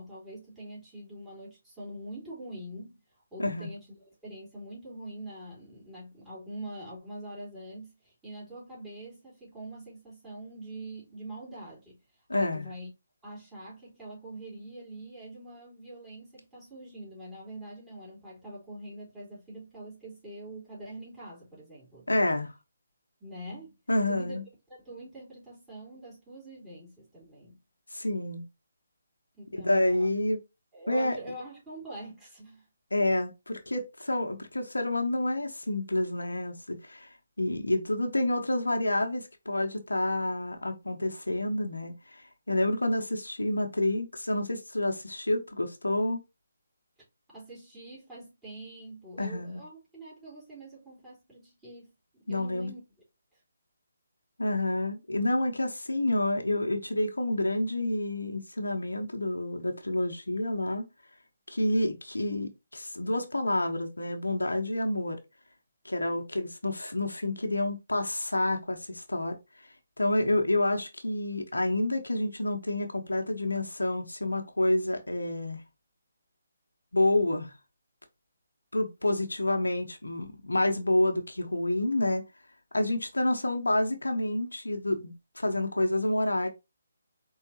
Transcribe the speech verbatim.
Talvez tu tenha tido uma noite de sono muito ruim, ou tu tenha tido uma experiência muito ruim na, na alguma, algumas horas antes, e na tua cabeça ficou uma sensação de, de maldade. Aí tu É, vai achar que aquela correria ali é de uma violência que está surgindo, mas na verdade não, era um pai que estava correndo atrás da filha porque ela esqueceu o caderno em casa, por exemplo, é. né? Tudo Aham, depende da tua interpretação das tuas vivências também. sim. E Então, daí, eu acho, eu é, acho complexo. é, porque são, porque o ser humano não é simples, né? Se- E, e tudo tem outras variáveis que pode estar acontecendo, né? Eu lembro quando assisti Matrix, eu não sei se tu já assistiu, tu gostou? Assisti faz tempo. Eu, É, eu que na época eu gostei, mas eu confesso pra ti que eu não não lembro. lembro. Aham. E não, é que assim, ó, eu, eu tirei como grande ensinamento do- da trilogia lá, que, que, que s- duas palavras, né? Bondade e amor, que era o que eles no, f- no fim queriam passar com essa história. Então, eu, eu acho que, ainda que a gente não tenha completa dimensão de se uma coisa é boa, pro- positivamente, m- mais boa do que ruim, né? A gente tem noção, basicamente, do, fazendo coisas morais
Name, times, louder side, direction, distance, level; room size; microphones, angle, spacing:
voice 1, 0.0-3.0 3.3-3.9 4.2-12.0 12.3-12.9 13.2-22.1 23.2-23.8 24.1-24.4 24.8-27.6 29.3-30.1 30.7-32.6 47.3-51.9 52.3-52.8, right 1 dB, 10° right, 3.3 m, -44 dB
voice 2, 3.4-3.7 12.3-12.7 22.1-22.5 23.9-24.4 27.9-28.5 29.6-30.4 30.9-31.2 32.9-37.1 37.4-42.2 42.5-46.2 49.2-49.6 52.3-52.7 54.4-60.9 61.5-65.2 65.8-69.4 70.0-75.6 76.9-77.5 78.7-82.2 82.7-86.5, left 1 dB, 90° left, 1.1 m, -28 dB
4.8 x 3.7 x 2.9 m
figure-of-eight pair, 150°, 0 cm